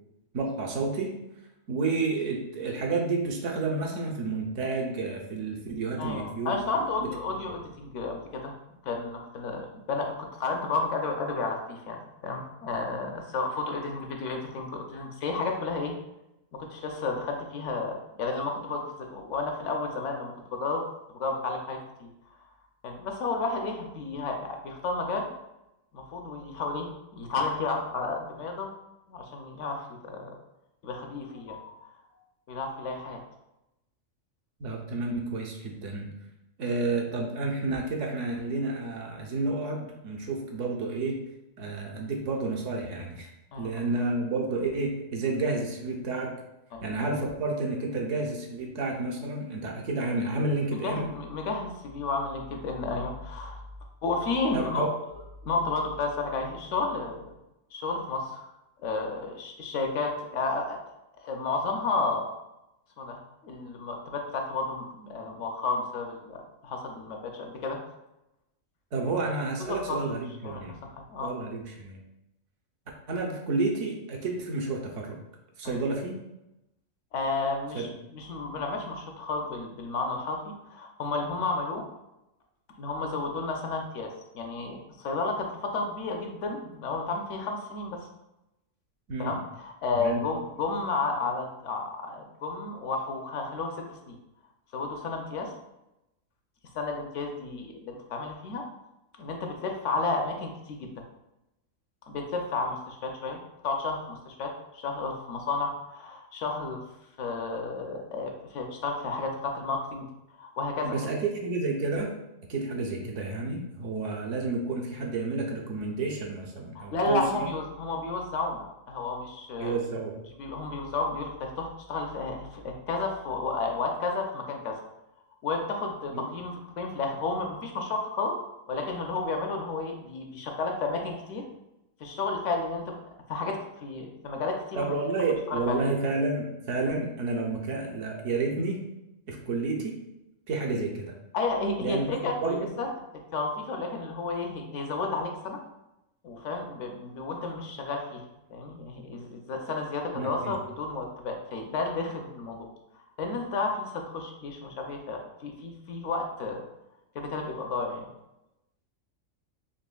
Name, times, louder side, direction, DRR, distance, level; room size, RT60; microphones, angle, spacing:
voice 1, 0.3-1.2 1.7-6.6 7.0-7.1 34.6-36.1 36.6-41.3 41.6-43.3 43.6-46.4 46.8-51.1 54.5-54.9 68.9-70.8 71.2-72.0 73.1-75.2 75.6-76.2 77.7-77.9 89.1-89.3 89.9-90.3 110.8-112.1 112.5-117.5 119.6-120.1 126.1-126.3 134.7-138.8 139.3-140.0 140.5-141.1 141.8-142.8 150.1-150.6, right 3 dB, 70° right, 1 dB, 0.9 m, -30 dB
voice 2, 6.0-8.5 8.8-15.9 16.5-20.8 21.1-22.1 22.8-25.3 25.9-28.7 29.1-30.2 30.8-31.9 32.5-33.2 43.5-43.7 46.7-46.9 50.8-53.6 54.0-54.9 55.4-57.3 57.7-58.5 58.8-60.8 61.2-62.3 63.0-67.8 69.6-70.0 70.4-70.6 71.1-71.3 75.6-75.8 77.1-81.8 82.8-84.1 84.3-88.0 89.2-94.2 94.7-95.5 96.7-98.6 99.2-100.9 102.1-106.8 107.2-110.0 110.4-111.0 116.7-119.8 120.3-124.8 125.4-128.4 128.7-131.4 132.0-132.9 133.3-134.9 135.5-135.9 141.3-142.9 143.3-145.6 146.2-148.2 148.5-152.7 153.2-156.6 157.1-158.1, left 3 dB, 70° left, 2 dB, 0.9 m, -32 dB
4.1 x 3.0 x 2.2 m, 0.91 s
omnidirectional pair, 1.4 m